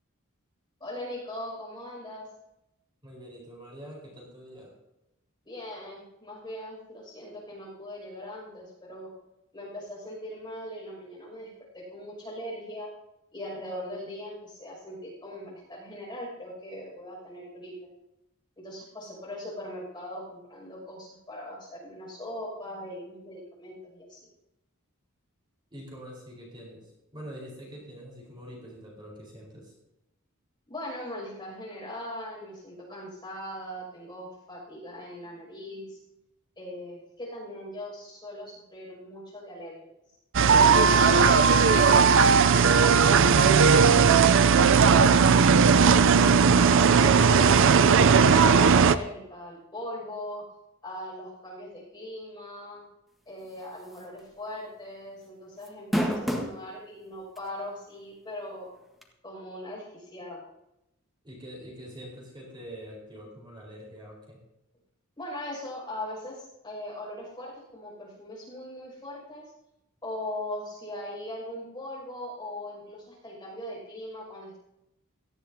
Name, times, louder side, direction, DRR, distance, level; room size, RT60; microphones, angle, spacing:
voice 1, 0.8-2.3 5.4-9.1 9.5-12.9 13.3-17.9 18.6-24.2 30.7-36.0 36.6-39.8 40.5-41.4 47.0-50.4 50.8-52.8 53.3-58.7 59.2-60.4 65.2-69.5 70.0-74.6, left 1 dB, 20° left, -4 dB, 6.4 m, -40 dB
voice 2, 3.0-4.7 25.7-29.7 48.0-48.3 61.2-64.4, right 1 dB, 25° right, -3 dB, 4.5 m, -44 dB
sound 1, 40.3-49.0, right 5 dB, 65° right, 0.5 m, -18 dB
sound 2, 54.0-54.2 54.5-54.6 55.7-56.6 57.4-57.5 59.0-59.1, equal, ahead, 1.5 m, -27 dB
18.0 x 14.5 x 2.8 m, 0.89 s
head